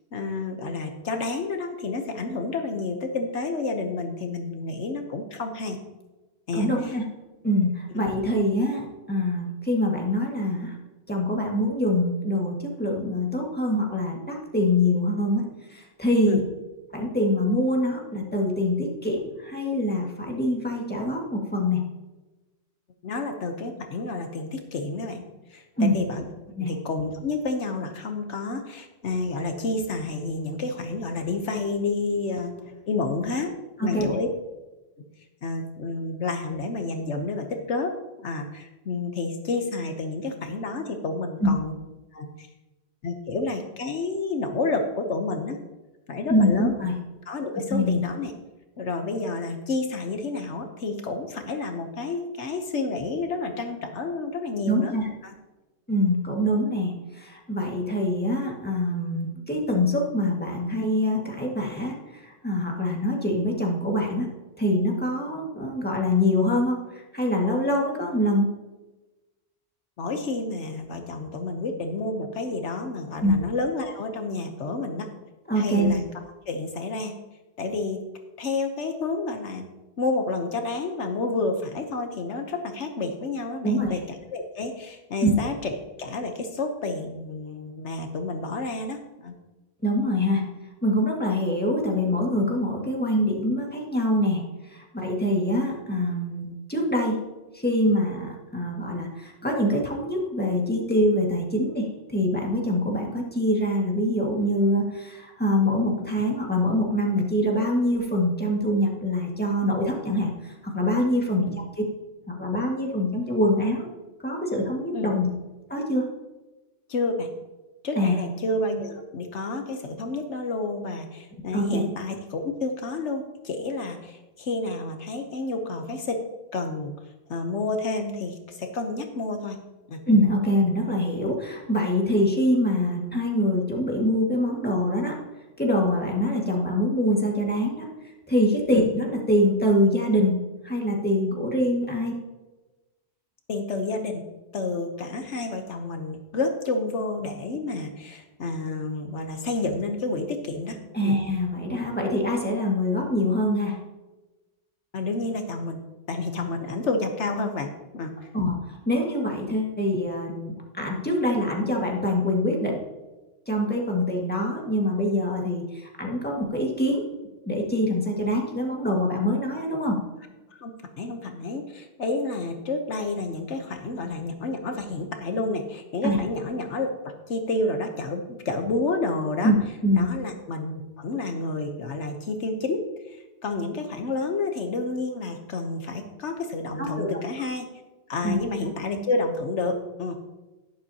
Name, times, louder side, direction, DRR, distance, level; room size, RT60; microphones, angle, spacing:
voice 1, 0.1-5.8 6.5-7.0 16.3-16.4 23.0-25.2 25.5-26.2 26.6-33.5 33.8-34.3 35.4-37.9 38.2-41.7 42.1-42.5 43.0-45.6 46.1-46.7 47.3-48.3 48.8-54.9 55.2-55.3 70.0-75.1 75.5-76.0 76.5-77.1 77.6-78.0 78.4-79.6 80.0-84.0 84.3-89.3 111.4-111.5 114.9-115.1 116.9-117.3 117.8-126.2 126.5-126.9 127.3-129.6 129.9-130.0 138.7-138.9 143.5-144.2 144.5-151.1 154.9-155.8 156.1-157.7 157.9-158.3 170.5-170.7 171.0-176.9 177.3-179.5 180.0-187.6 188.1-190.2, left 3 dB, 75° left, 5 dB, 1.2 m, -30 dB
voice 2, 6.5-7.0 7.4-10.8 11.1-15.4 15.7-16.4 16.9-21.8 25.8-26.0 26.6-26.7 33.8-34.2 41.4-41.5 46.3-46.9 47.7-48.0 54.7-55.1 55.9-64.3 64.6-68.5 73.2-73.3 75.5-75.9 83.6-84.0 85.2-85.3 89.8-90.4 90.8-97.2 97.5-111.6 112.3-113.9 114.2-115.3 115.7-116.1 118.0-118.2 121.5-121.8 130.1-135.2 135.6-137.9 138.3-140.4 140.6-142.1 150.9-153.8 158.3-162.8 163.5-167.0 167.5-170.0 176.0-176.2 179.4-179.6 179.8-180.1 186.8-187.1 188.2-188.4, left 1 dB, 10° left, -1 dB, 1.7 m, -24 dB
11.5 x 10.5 x 2.8 m, 1.1 s
omnidirectional pair, 1.2 m